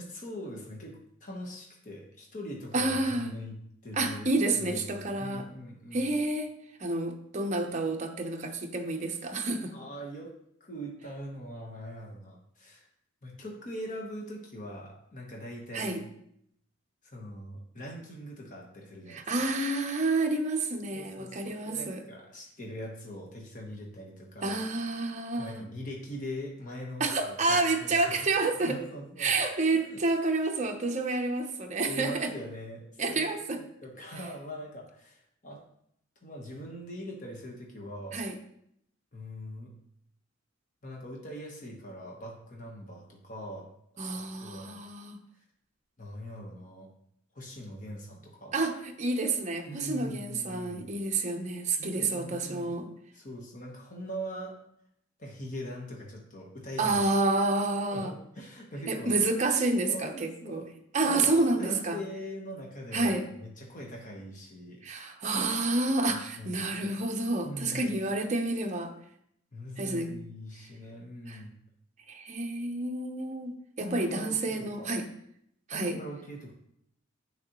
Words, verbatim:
そうですね、結構楽しくて、一人とかでも全然行ってあ、いいるですね、人かし、うんら。うん。ええあの、どんな歌を歌ってるのか聞いてもいいですか？ああ、よく歌うのは何やろな。まあ、曲選ぶときは、なんか大体、はい。その、ランキングとかあったりするじゃないですか。ああ、ありますね。そうそう、わかりそこでなんます。か知ってるやつを適当に入れたりとあか、まあ、なんかあ。履歴で前のやつを探ああ、めっちゃわかしたりとか。ります。そうそうそう。めっちゃわかります。私もやります、それ。やりますよね。やります。とか、まあなんか、あと、まあ自分で入れたりするときは、はい。うーん、まあなんか歌いやすいからバックナンバーとか、あとは、あなんやろな、星野源さんとか。あ。あ、いいですね。うん星野源さん、いいですよね。好きです、うん私も。うん。そうそう、なんかほんまは、なんかヒゲダンとかちょっと歌いづらいんですけど、ああ。え、結構、難しいんですか、そう結構。そう。ああ、そうなんで男すか。性の中でもはい。めっちゃ声高いし、あそうあ、あ、なそうそう。るほど。確かに言われてみれば、あむずれですね。いしね。うん。へえ。やっぱり男性の、はい。あ、カはい。ラオケとか。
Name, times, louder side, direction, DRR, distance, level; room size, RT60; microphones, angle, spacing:
voice 1, 0.0-3.6 3.8-4.3 4.6-6.1 9.7-10.3 10.6-12.9 13.2-16.0 17.0-19.3 20.9-24.6 25.4-29.3 29.7-30.0 31.8-35.6 36.2-38.2 39.1-39.7 40.8-43.7 44.1-44.8 46.0-46.9 47.3-48.6 49.6-50.9 51.8-52.7 53.1-54.6 55.2-57.0 57.9-59.1 59.9-60.6 61.0-64.8 66.1-66.9 67.4-68.0 69.5-71.5 73.8-75.0 75.7-76.5, equal, 40° left, -1 dB, 1.2 m, -42 dB
voice 2, 2.7-3.3 4.0-5.5 5.9-6.5 6.8-9.7 15.7-16.0 19.1-22.0 24.4-25.7 27.0-28.8 29.2-32.3 33.0-33.6 38.1-38.4 44.0-45.2 48.5-52.9 56.8-58.1 58.9-60.6 60.9-62.0 62.9-63.3 64.8-68.9 69.8-70.1 71.3-71.4 72.1-75.1 75.7-76.0, right 2 dB, 35° right, 3 dB, 0.8 m, -29 dB
8.8 x 6.4 x 3.1 m, 0.73 s
head